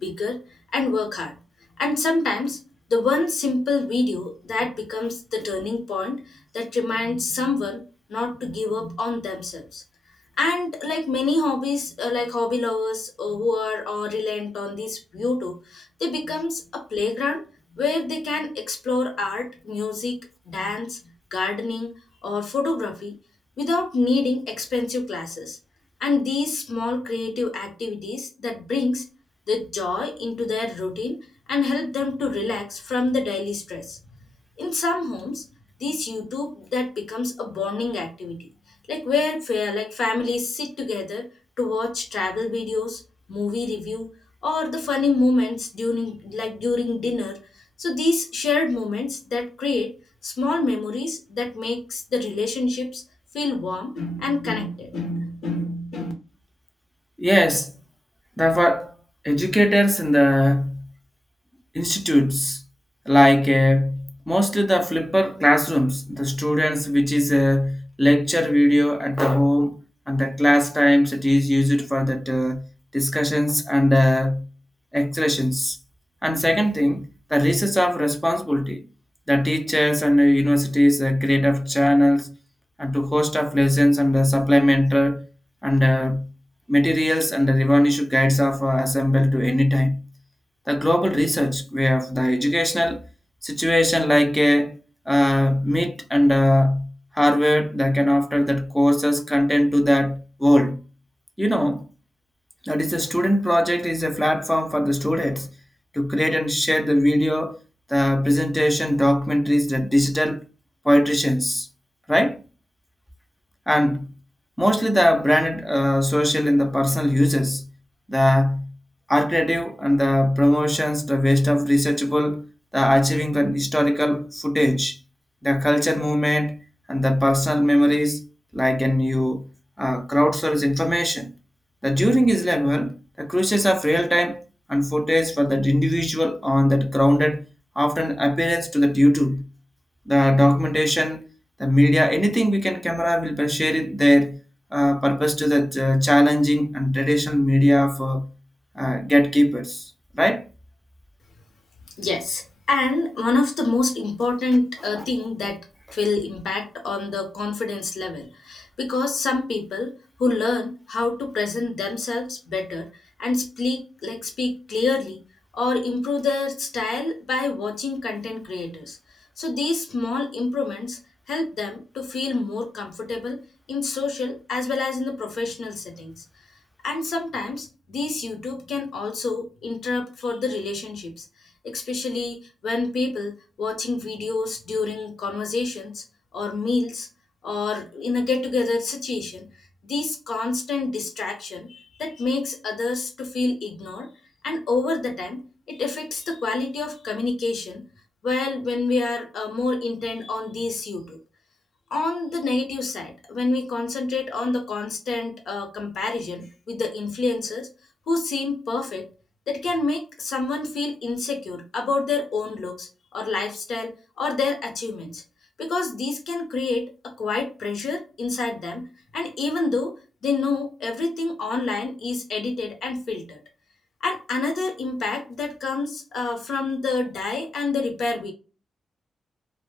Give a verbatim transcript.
bigger, and work hard. And sometimes the one simple video that becomes the turning point that reminds someone not to give up on themselves. And like many hobbies, uh, like hobby lovers uh, who are uh, reliant on this YouTube, they becomes a playground where they can explore art, music, dance, gardening, or photography without needing expensive classes. And these small creative activities that brings the joy into their routine and help them to relax from the daily stress. In some homes, this YouTube that becomes a bonding activity, like where fa- like families sit together to watch travel videos, movie review, or the funny moments during like during dinner. So these shared moments that create small memories that makes the relationships feel warm and connected. Yes, the for educators in the institutes like uh, mostly the flipper classrooms, the students which is a lecture video at the home and the class times it is used for that uh, discussions and uh, expressions. And second thing, the research of responsibility, the teachers and the universities uh, create of channels and to host of lessons and the supplemental and uh, materials and the revenue guides of uh, assembled to any time. The global research we have the educational situation like a uh, MIT and uh, Harvard that can offer that courses content to that world. You know, that is a student project is a platform for the students to create and share the video, the presentation, documentaries, the digital poeticians, right? And mostly the branded uh, social in the personal uses, the alternative and the promotions, the waste of researchable, the achieving the historical footage, the culture movement and the personal memories like and you uh, crowdsource information. The during is level, the crucials of real time and footage for that individual on that grounded often appearance to the YouTube, the documentation, the media, anything we can camera will be share it their uh, purpose to the uh, challenging and traditional media for uh, gatekeepers, right? Yes, and one of the most important uh, thing that will impact on the confidence level, because some people who learn how to present themselves better and speak like speak clearly or improve their style by watching content creators. So these small improvements help them to feel more comfortable in social as well as in the professional settings. And sometimes these YouTube can also interrupt for the relationships, especially when people watching videos during conversations or meals or in a get together situation. These constant distraction that makes others to feel ignored, and over the time it affects the quality of communication while when we are uh, more intent on these YouTube. On the negative side, when we concentrate on the constant uh, comparison with the influencers who seem perfect, that can make someone feel insecure about their own looks or lifestyle or their achievements, because these can create a quiet pressure inside them, and even though they know everything online is edited and filtered. And another impact that comes uh, from the die and the repair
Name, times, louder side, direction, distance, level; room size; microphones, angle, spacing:
voice 1, 0.0-1.4 1.8-2.6 2.9-7.8 8.1-9.8 10.4-17.4 17.7-20.2 20.5-21.0 21.3-21.9 22.2-23.1 23.6-25.6 26.0-29.0 29.5-31.2 31.5-34.0 34.6-35.4 35.8-38.5 38.9-41.3 41.6-43.0 43.3-44.1 44.4-49.9 50.2-53.0 53.3-56.1 152.0-155.7 155.9-159.9 160.2-162.9 163.2-165.2 165.5-169.0 169.4-171.0 171.3-173.4 173.7-176.2 176.8-181.3 181.6-182.4 182.6-186.0 186.3-187.1 187.4-189.5 189.8-194.1 194.4-195.4 195.7-197.8 198.2-201.2 201.9-207.7 208.1-209.0 209.5-215.2 215.6-216.8 217.2-218.9 219.1-219.9 220.2-223.4 224.0-228.3, left 3 dB, 80° left, 0.7 m, -27 dB
voice 2, 57.2-57.7 58.4-58.9 59.2-60.8 61.7-62.6 63.1-69.8 70.1-72.6 72.9-74.4 74.9-75.8 76.2-78.8 79.3-82.3 82.8-85.2 85.6-86.3 86.7-90.0 90.7-93.0 93.4-94.8 95.1-96.9 97.1-100.8 101.4-101.8 102.6-105.5 105.9-107.6 107.9-110.4 110.8-111.7 112.1-112.4 113.7-114.1 114.6-117.6 118.1-118.7 119.1-122.4 122.7-125.0 125.4-126.6 126.9-128.2 128.5-129.4 129.8-131.3 131.8-134.4 134.7-137.4 137.8-139.4 140.1-141.3 141.6-144.4 144.7-148.3 148.8-150.5, left 1 dB, 5° left, 0.3 m, -20 dB
2.1 x 2.0 x 3.1 m
wide cardioid pair, 110°, 0 cm